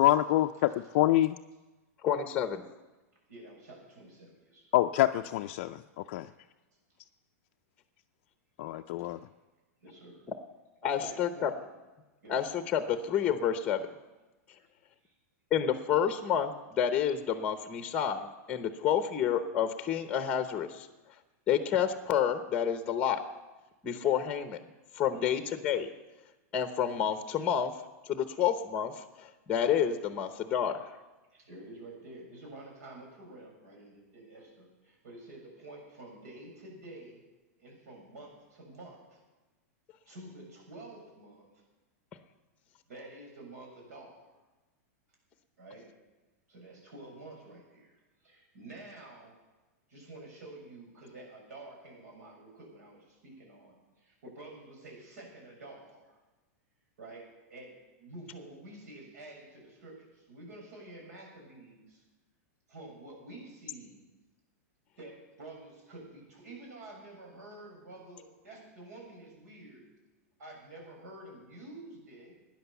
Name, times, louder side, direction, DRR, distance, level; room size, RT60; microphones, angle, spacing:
voice 1, 0.0-1.4 4.7-6.3 8.6-9.2, left 14 dB, 40° left, 6 dB, 0.4 m, -26 dB
voice 2, 2.0-2.6 10.8-11.5 12.3-13.9 15.5-20.9 21.5-23.2 23.8-24.6 24.9-25.9 26.5-27.7 28.0-30.9, left 8 dB, 15° left, 9 dB, 0.8 m, -29 dB
voice 3, 3.3-4.8 9.0-9.1 9.8-10.3 11.0-11.6 12.2-12.4 15.0-15.1 25.1-25.4 31.3-37.2 37.6-39.2 40.1-41.6 42.9-44.3 45.6-45.9 46.5-48.0 48.2-49.4 49.9-56.2 57.0-62.0 62.7-64.0 65.0-69.9 70.4-72.3, right 2 dB, 85° right, 0 dB, 7.0 m, -49 dB
16.5 x 10.5 x 7.1 m, 1.1 s
supercardioid pair, 170°, 8 cm